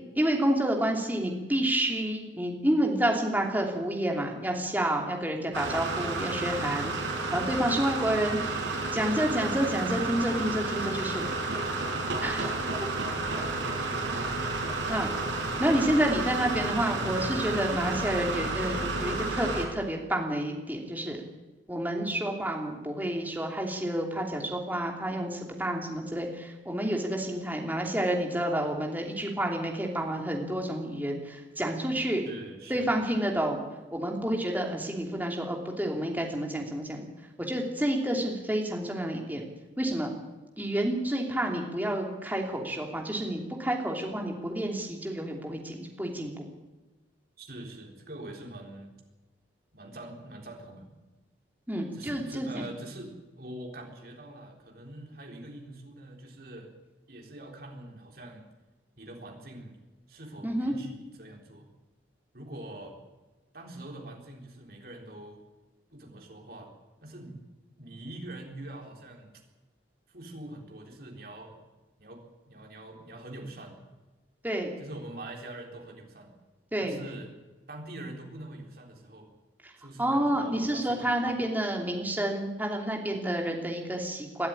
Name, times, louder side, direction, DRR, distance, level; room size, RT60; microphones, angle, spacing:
voice 1, 0.2-6.9 7.3-8.7 8.9-11.3 12.2-12.5 14.9-15.2 15.6-21.2 21.7-32.2 32.7-33.6 33.9-37.1 37.4-39.5 39.8-40.1 40.6-46.4 51.7-52.6 60.4-60.7 74.4-74.7 76.7-77.0 79.6-79.7 80.0-84.5, right 1 dB, 10° right, 1 dB, 3.0 m, -29 dB
sound 1, 5.5-19.7, right 2 dB, 75° right, 5.7 m, -31 dB
voice 2, 13.3-14.4 14.7-15.0 32.3-32.9 47.4-48.9 49.7-50.9 51.9-56.7 57.1-58.5 59.0-59.8 60.1-61.7 62.3-63.0 63.5-65.4 65.9-66.7 67.0-67.4 67.8-69.3 70.1-71.5 72.0-73.8 74.8-76.3 76.8-77.3 77.7-79.3 79.8-81.4, right 1 dB, 50° right, 1 dB, 4.1 m, -44 dB
21.5 x 13.0 x 9.9 m, 1.2 s
head